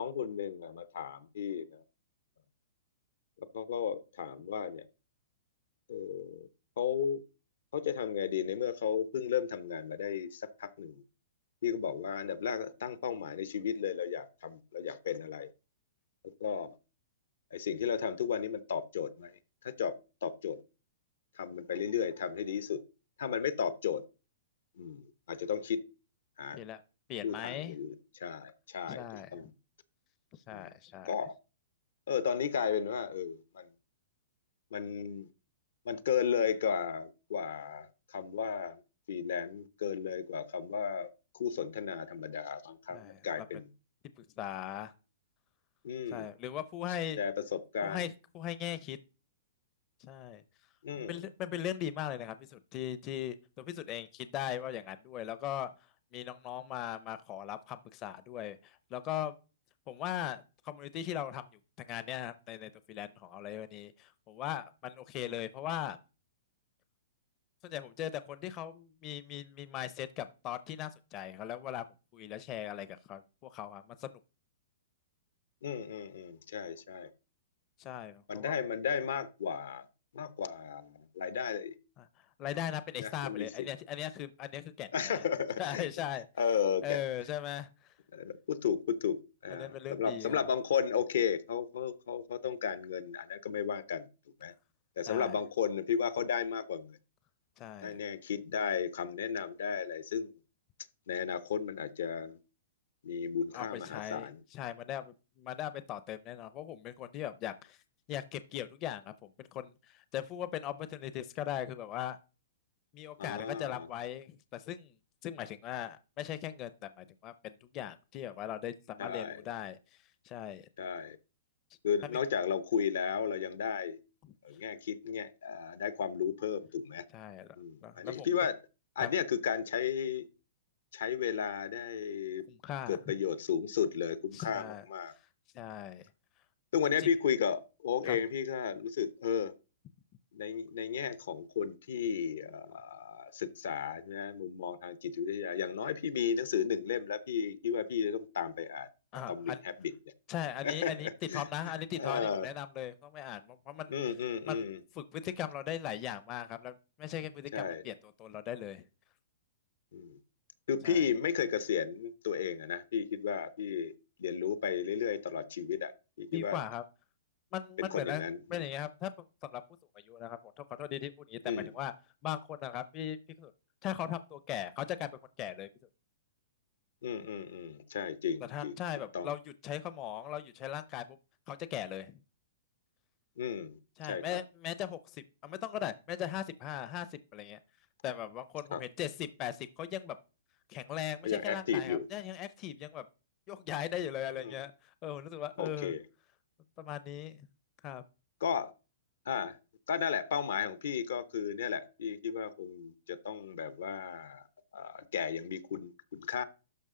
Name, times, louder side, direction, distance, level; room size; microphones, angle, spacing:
voice 1, 0.0-1.8 3.4-4.9 5.9-6.5 6.8-7.2 7.7-11.0 11.6-15.5 16.2-16.8 17.5-19.3 19.6-19.9 20.2-20.6 21.4-22.8 23.2-24.0 24.8-25.8 26.4-26.6 27.2-29.5 30.5-30.7 31.1-31.3 32.1-33.7 34.7-35.3 35.8-38.8 39.1-41.1 41.3-43.7 45.8-46.3 47.2-48.1 50.8-51.3 75.6-77.1 78.3-79.9 80.1-81.7 83.0-83.7 84.9-85.8 86.4-87.0 88.1-94.1 94.4-94.5 95.0-97.0 97.8-100.3 101.1-102.4 103.0-104.4 113.2-113.9 119.0-119.4 120.8-121.2 121.8-124.0 124.4-127.0 127.6-128.6 129.0-130.3 130.9-132.5 132.9-135.1 136.7-139.5 140.3-148.9 149.3-149.9 150.6-151.5 151.9-152.5 153.9-154.8 157.5-157.8 159.9-160.2 160.7-163.9 164.2-165.9 166.2-166.6 167.8-168.7 171.4-171.7 177.0-178.8 179.1-179.3 183.4-184.4 188.7-188.8 191.2-192.1 194.4-194.5 195.6-196.0 198.4-198.7 199.3-199.6 199.9-204.5 204.7-206.4, left 7 dB, 75° left, 0.8 m, -34 dB
voice 2, 27.1-27.7 28.9-29.5 30.3-31.1 42.9-43.2 44.2-44.9 46.1-47.2 47.8-49.0 50.0-50.4 51.0-55.7 56.1-59.3 59.9-61.5 61.8-66.0 67.6-71.8 72.1-74.2 77.8-78.5 82.4-85.3 85.6-86.2 86.8-87.9 89.5-90.4 95.1-95.3 97.6-98.0 103.5-107.8 108.1-112.2 112.9-114.9 115.2-119.8 120.2-120.7 127.1-127.5 127.8-128.3 129.0-129.1 132.5-133.0 134.3-134.8 135.5-136.0 137.0-137.1 138.0-138.2 149.1-149.6 150.3-153.9 154.4-154.6 155.0-157.9 158.2-158.9 160.8-161.0 166.3-166.8 167.5-168.2 168.5-169.1 169.5-169.6 169.9-171.4 171.7-171.9 172.2-173.5 173.8-175.1 175.4-175.7 178.5-181.2 181.5-182.2 184.0-187.6 188.0-190.2 190.7-193.1 193.5-195.9 196.8-197.5 197.8-198.0, left 11 dB, 30° left, 0.5 m, -39 dB
12.0 x 5.0 x 3.7 m
hypercardioid pair, 145°, 0 cm